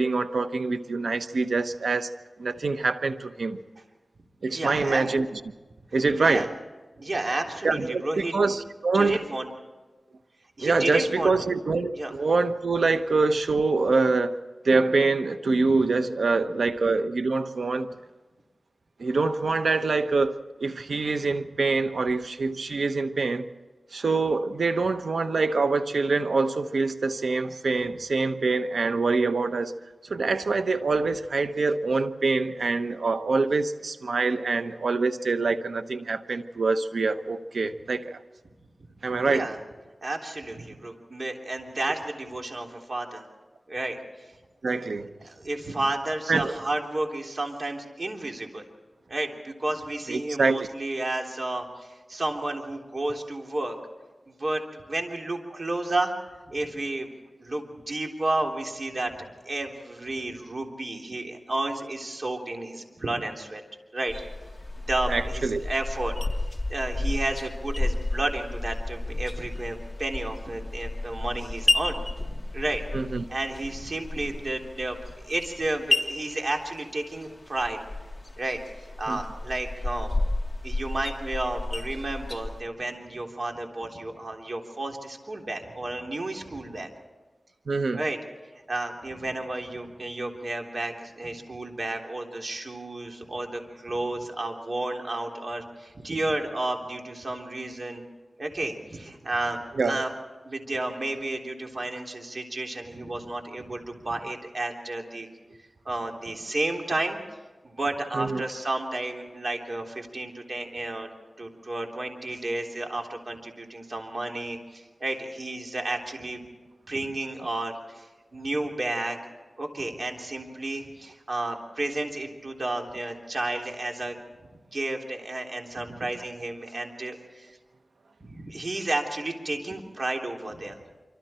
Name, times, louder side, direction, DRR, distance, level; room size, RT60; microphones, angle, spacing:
voice 1, 0.0-2.1 2.4-3.6 4.4-5.3 5.9-6.5 7.6-8.0 8.3-9.2 10.6-14.4 14.6-17.9 19.0-23.5 23.9-29.7 30.0-38.2 39.0-39.5 44.6-45.1 46.3-46.5 50.1-50.7 65.1-65.6 72.9-73.2 79.1-79.2 87.7-88.0 99.8-100.0 108.1-108.4, right 3 dB, 85° right, 9 dB, 1.1 m, -25 dB
voice 2, 4.5-5.1 6.2-6.5 7.0-8.4 8.9-9.5 10.6-11.5 11.9-12.1 39.1-39.6 40.0-43.3 43.7-44.3 45.2-48.6 49.1-53.8 54.3-56.1 56.5-57.1 57.4-59.2 59.4-63.6 63.9-64.3 64.9-66.1 66.7-72.8 73.3-75.0 75.2-77.8 78.3-80.1 80.6-86.9 87.9-88.2 88.5-98.0 98.4-100.1 100.4-105.3 105.9-107.2 107.6-111.1 111.4-119.2 119.6-124.2 124.7-127.6 128.2-130.8, right 2 dB, 55° right, 2 dB, 3.5 m, -32 dB
sound 1, 64.1-82.6, left 2 dB, 25° left, 1.7 m, -32 dB
26.0 x 25.5 x 4.5 m, 1.3 s
wide cardioid pair, 55°, 0 cm